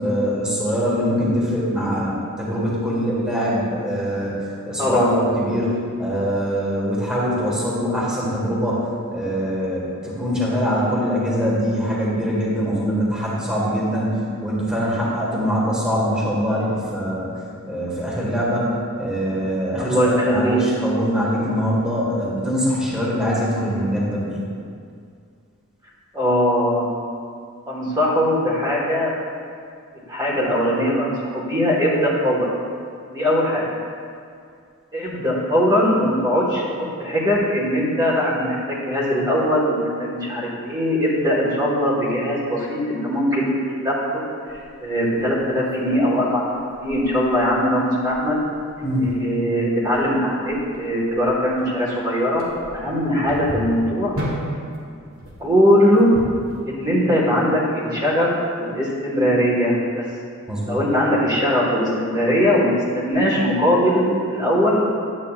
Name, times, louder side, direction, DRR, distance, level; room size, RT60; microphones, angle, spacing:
voice 1, 0.0-4.3 4.7-17.3 17.6-24.4 48.8-49.2 60.5-60.8, equal, 5° right, -7 dB, 1.5 m, -23 dB
voice 2, 4.8-5.1 19.8-20.6 26.1-26.8 27.7-29.1 30.1-32.5 33.1-33.7 34.9-44.2 44.5-46.4 46.7-48.4 49.0-52.4 52.7-54.1 55.4-56.1 56.6-58.3 58.5-60.0 60.6-64.8, equal, 20° right, -7 dB, 1.4 m, -20 dB
sound 1, 44.5-56.6, equal, 65° right, 1.7 m, -36 dB
10.5 x 8.3 x 2.4 m, 2.3 s
head